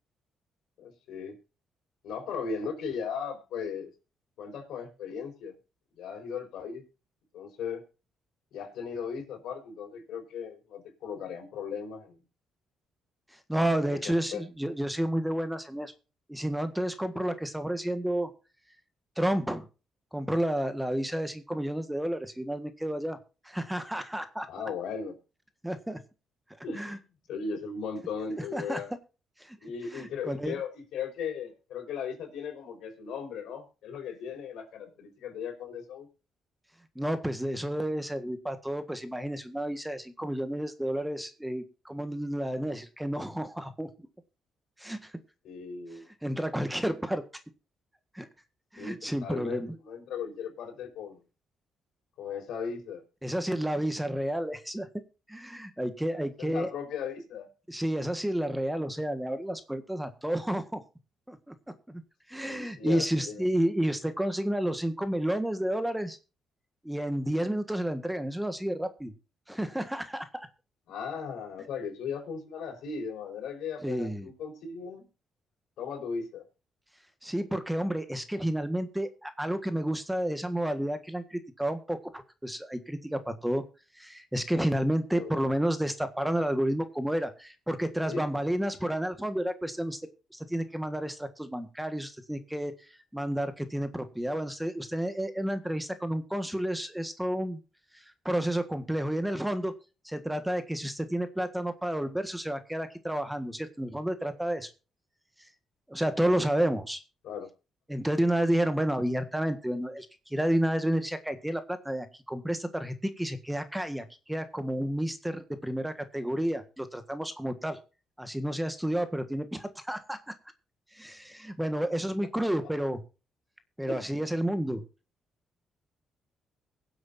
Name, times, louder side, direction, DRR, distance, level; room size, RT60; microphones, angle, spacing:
voice 1, 0.8-1.4 2.0-3.9 4.4-5.5 6.0-6.8 7.3-7.8 8.5-12.2 13.8-14.4 24.5-25.1 26.6-27.0 27.3-28.9 29.6-36.1 45.4-46.1 48.8-51.2 52.2-53.0 56.4-57.5 62.3-63.4 70.9-75.0 75.8-76.4 85.1-85.4 88.1-88.2 107.2-107.5 123.9-124.2, left 6 dB, 80° left, 4 dB, 4.9 m, -37 dB
voice 2, 13.5-15.9 16.3-18.3 19.2-19.6 20.1-23.2 23.4-24.5 25.6-26.0 26.7-27.0 28.5-28.8 29.4-29.6 29.9-30.5 36.9-43.9 44.8-45.1 46.2-47.2 48.1-48.3 48.7-49.7 53.2-54.9 55.3-56.7 57.7-60.8 61.3-61.5 61.9-62.0 62.3-66.2 66.8-69.1 69.5-70.5 73.8-74.3 77.2-83.6 83.9-90.0 90.3-92.7 93.1-97.6 97.9-99.7 100.0-104.7 105.9-107.0 107.9-117.8 118.2-120.2 120.9-123.0 123.8-124.8, right 1 dB, 5° right, 9 dB, 1.5 m, -31 dB
23.0 x 7.9 x 2.7 m, 0.32 s
cardioid pair, 90°, 0 cm